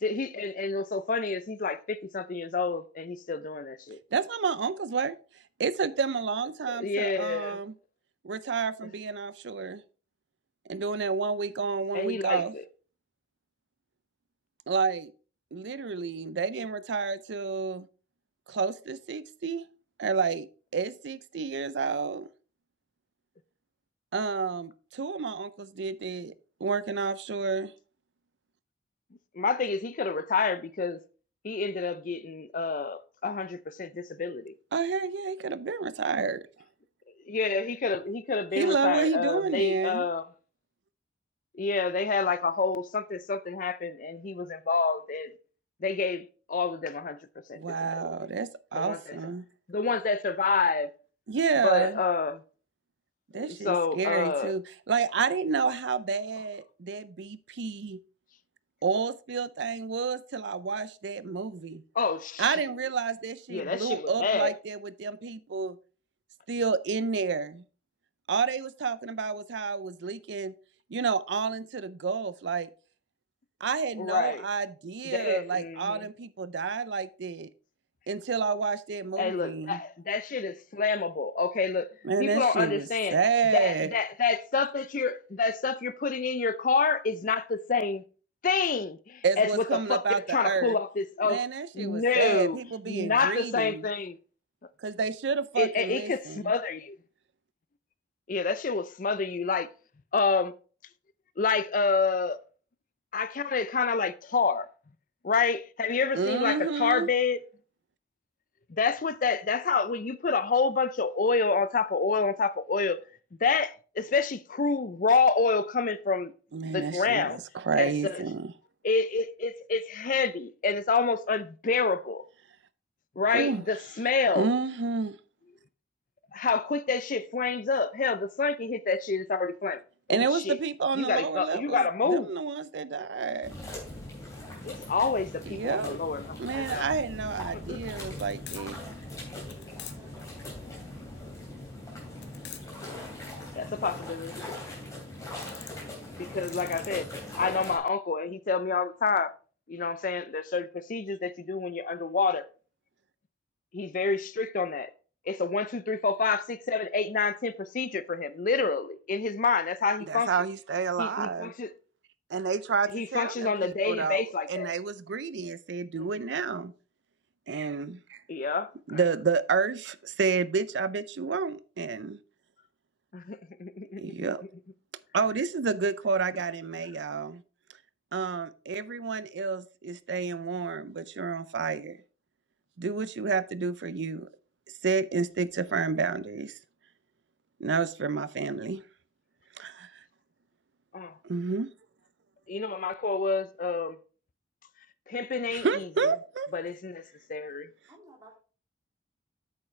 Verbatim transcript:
He and, and what's so funny is he's like fifty something years old and he's still doing that shit. That's how my uncles were. It took them a long time yeah. to um, retire from being offshore and doing that one week on, one and week off. It. Like literally, they didn't retire till close to sixty or like at sixty years old. Um, two of my uncles did that working offshore. My thing is he could have retired because he ended up getting uh a hundred percent disability. Oh hell yeah, he could have been retired. Yeah, he could have. He could have been. He retired. Love what he uh, doing they, here. Uh, yeah, they had like a whole something something happened, and he was involved, and they gave all of them a hundred percent. Wow, that's the awesome. Ones that, the ones that survived. Yeah, but uh, that's just so, scary uh, too. Like I didn't know how bad that B P oil spill thing was till I watched that movie. Oh shit. I didn't realize that shit yeah, that blew shit up bad. Like that with them people still in there. All they was talking about was how it was leaking, you know, all into the Gulf. Like I had no right. idea that, like mm-hmm. all them people died like that until I watched that movie. Hey, look, that, that shit is flammable. Okay, look, man, people don't understand that, that that stuff that you're that stuff you're putting in your car is not the same thing as, as what the fuck they're trying earth. To pull off this. Oh, man, that shit was no, sad. People being not greedy. The same thing. Because they should have fucking It, it could smother you. Yeah, that shit will smother you. Like, um, like, uh, I counted it kind of like tar, right? Have you ever seen mm-hmm. like a tar bed? That's what that, that's how, when you put a whole bunch of oil on top of oil on top of oil, that, especially crude raw oil coming from Man, the ground. That's crazy. Such, it, it it's it's heavy and it's almost unbearable, right? Ooh. The smell, mm-hmm. how quick that shit flames up. Hell, the sun can hit that shit; it's already flaming. And it was shit. The people on you the gotta, lower level. You gotta move. Them the ones that died. It's always the people yep. on the lower level. Man, I had no idea it was like this. That's a possibility. Because like I said, I know my uncle and he tells me all the time, you know what I'm saying? There's certain procedures that you do when you're underwater. He's very strict on that. It's a one, two, three, four, five, six, seven, eight, nine, ten procedure for him. Literally. In his mind. That's how he That's functions. That's how he stay alive. He, he functions, and they tried to He functions on the daily basis like and that. And they was greedy and said, do it now. And yeah. The the earth said, bitch, I bet you won't. And yep. Oh, this is a good quote I got in May, y'all. Um, everyone else is staying warm, but you're on fire. Do what you have to do for you. Set and stick to firm boundaries. That was for my family. Mm. Mm-hmm. You know what my quote was? Um, pimping ain't easy, but it's necessary.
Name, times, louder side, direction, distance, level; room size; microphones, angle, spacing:
voice 1, 0.0-4.0 6.8-7.6 11.9-12.4 29.4-31.0 31.4-34.5 37.3-40.2 41.5-45.3 45.8-47.2 47.5-47.6 48.7-49.0 49.7-50.9 51.6-52.4 53.3-54.5 62.0-62.4 63.5-64.5 74.0-74.4 75.1-76.0 79.2-81.9 82.2-83.1 83.5-88.0 88.4-91.4 91.7-92.6 92.9-94.2 95.6-97.0 98.3-99.7 100.1-100.5 101.4-102.4 103.1-104.7 105.2-107.4 108.7-113.0 113.4-116.3 116.7-117.4 117.8-118.2 118.8-122.2 123.2-124.5 126.3-129.8 130.1-130.6 131.0-132.3 134.6-136.9 137.7-137.8 143.6-144.4 146.2-147.1 147.4-149.3 149.7-152.4 153.7-154.9 155.3-160.3 161.0-161.7 162.9-164.7 168.3-169.0 173.1-174.3 190.9-191.1 192.5-194.0 195.1-195.7 196.5-197.0 197.3-197.7, left 4 dB, 45° left, 0.5 m, -28 dB
voice 2, 4.1-5.2 5.6-7.7 8.2-9.8 10.7-12.5 14.7-15.1 15.5-17.9 18.5-19.7 20.0-20.5 20.7-22.3 24.1-26.3 26.6-27.7 34.7-36.4 38.5-40.1 47.5-49.5 51.3-52.0 53.3-58.0 58.8-61.8 62.4-65.8 66.5-67.6 68.3-70.5 70.9-72.7 73.6-77.5 78.1-79.8 82.0-83.9 89.2-90.8 91.2-93.8 94.8-96.5 106.1-107.1 116.5-118.5 123.3-123.6 124.3-125.2 130.1-133.5 135.5-136.0 136.4-138.7 160.1-161.5 162.3-166.7 167.5-168.2 168.9-172.2 174.0-174.4 175.1-177.4 178.1-182.0 182.8-184.3 184.8-186.5 187.6-188.8 189.6-189.9 191.2-191.7 195.5-196.5, right 5 dB, 70° right, 0.5 m, -29 dB
sound 1, 133.4-147.8, left 1 dB, 15° left, 3.1 m, -41 dB
sound 2, 136.7-147.7, left 11 dB, 65° left, 1.0 m, -48 dB
voice 3, 138.5-140.3 140.8-141.0 197.9-198.4, equal, 20° right, 2.4 m, -53 dB
8.8 x 7.1 x 3.2 m
head